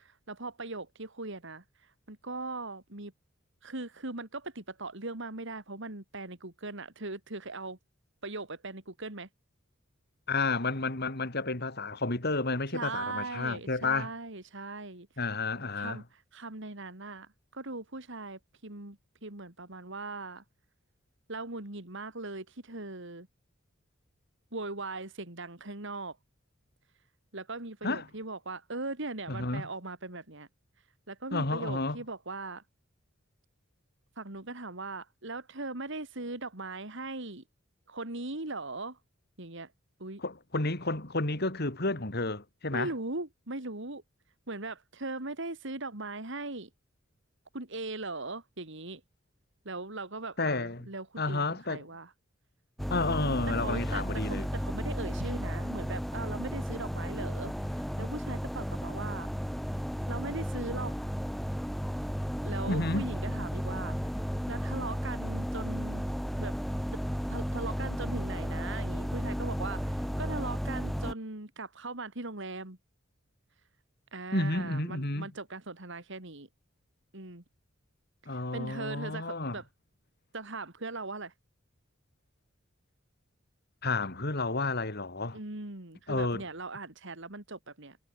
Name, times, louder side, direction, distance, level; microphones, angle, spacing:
voice 1, 0.0-3.1 3.6-7.8 8.2-9.3 12.7-15.1 15.7-20.4 21.3-23.3 24.5-26.2 27.3-30.5 31.1-32.6 34.2-37.4 37.9-39.0 39.4-39.7 40.0-40.2 42.7-44.0 44.5-46.7 47.5-49.0 49.6-52.1 53.5-59.3 60.1-61.0 62.4-64.1 64.5-66.0 66.4-66.6 67.3-72.8 74.1-76.5 77.1-77.4 78.2-79.6 80.3-81.3 85.3-88.0, right 2 dB, 65° right, 3.2 m, -39 dB
voice 2, 10.3-14.1 15.2-16.0 27.8-28.1 29.3-29.6 31.3-32.0 40.2-42.9 50.4-50.9 51.2-51.8 52.9-54.4 62.7-63.1 74.3-75.3 78.3-79.6 83.8-85.4 86.1-86.4, left 3 dB, 55° left, 3.4 m, -31 dB
sound 1, 52.8-71.1, equal, ahead, 1.8 m, -34 dB
head